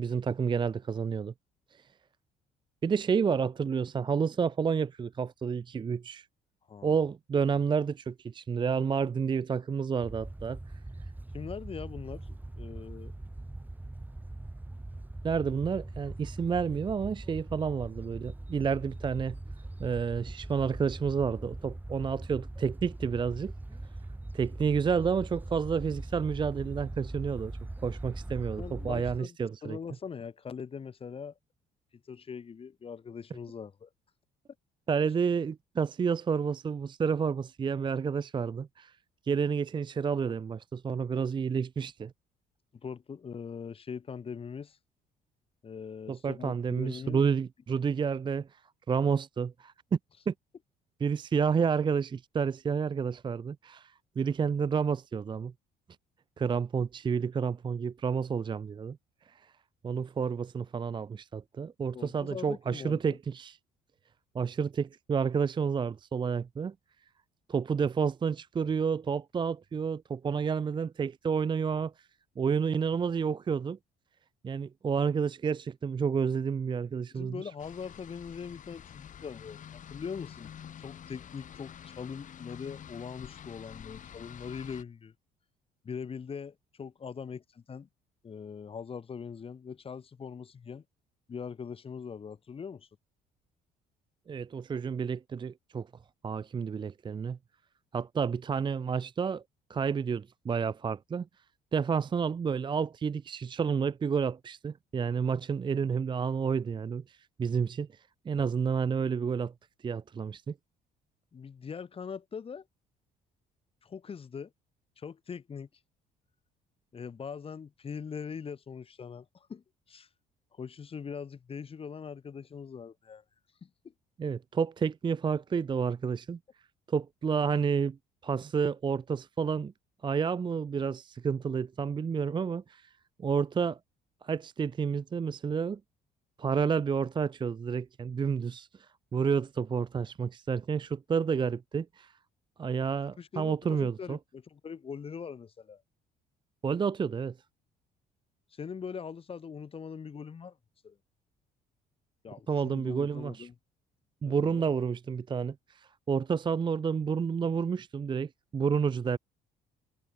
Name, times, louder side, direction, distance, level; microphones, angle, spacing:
voice 1, 0.0-1.3 1.7-1.9 2.8-6.3 6.8-10.6 15.2-19.4 19.8-23.5 24.3-27.5 27.8-29.8 34.9-39.0 39.2-42.1 46.1-48.6 48.9-50.0 50.3-50.4 51.0-55.5 56.4-59.0 59.3-59.5 59.8-63.6 64.3-66.7 67.5-72.1 72.4-73.8 74.4-77.4 94.3-95.9 96.2-97.4 97.9-99.4 99.7-101.3 101.7-109.5 109.8-110.5 124.2-126.4 126.9-128.0 128.2-129.7 130.0-132.9 133.2-133.8 134.2-135.8 136.4-142.2 142.6-144.2 146.6-147.4 152.5-153.5 154.2-159.2, right 6 dB, 30° right, 0.6 m, -30 dB
voice 2, 6.7-7.0 11.3-13.1 28.6-29.4 29.6-31.3 32.1-33.9 42.8-44.8 45.6-47.2 61.9-63.2 77.1-80.5 80.8-85.1 85.8-87.9 88.2-90.8 91.3-92.9 111.3-112.7 113.8-114.5 115.0-115.7 116.9-120.1 120.5-123.2 123.6-123.9 143.2-145.8 148.5-150.6 150.8-151.0 152.2-153.5 154.2-154.6, left 6 dB, 35° left, 2.1 m, -42 dB
sound 1, 10.0-29.2, right 2 dB, 10° right, 3.9 m, -41 dB
sound 2, 77.6-84.8, left 9 dB, 50° left, 5.1 m, -48 dB
cardioid pair, 110°, 17 cm